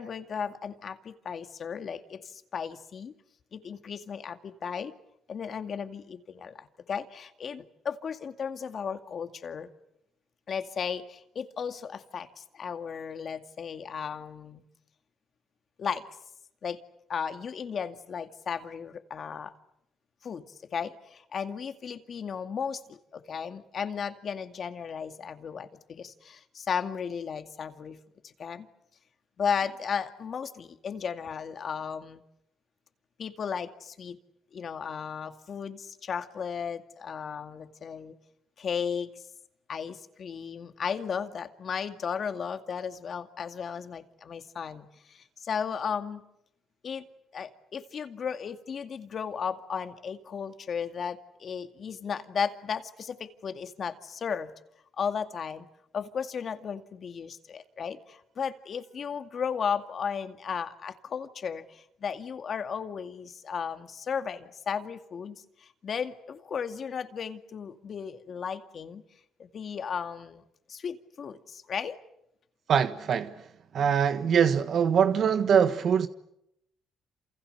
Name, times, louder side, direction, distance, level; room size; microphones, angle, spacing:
voice 1, 0.0-3.1 3.5-4.9 5.3-9.7 10.5-14.6 15.8-16.0 16.6-16.8 17.1-19.5 20.2-20.5 20.7-28.0 28.2-28.7 29.4-32.2 33.2-34.2 34.5-38.2 38.6-39.1 39.7-46.2 46.8-47.0 47.3-54.5 55.0-55.7 55.9-65.4 65.6-69.0 69.4-70.4 70.7-72.0, left 7 dB, 55° left, 2.2 m, -35 dB
voice 2, 72.7-73.3 73.7-76.1, right 7 dB, 60° right, 1.3 m, -23 dB
29.0 x 28.0 x 6.8 m
cardioid pair, 90°, 0 cm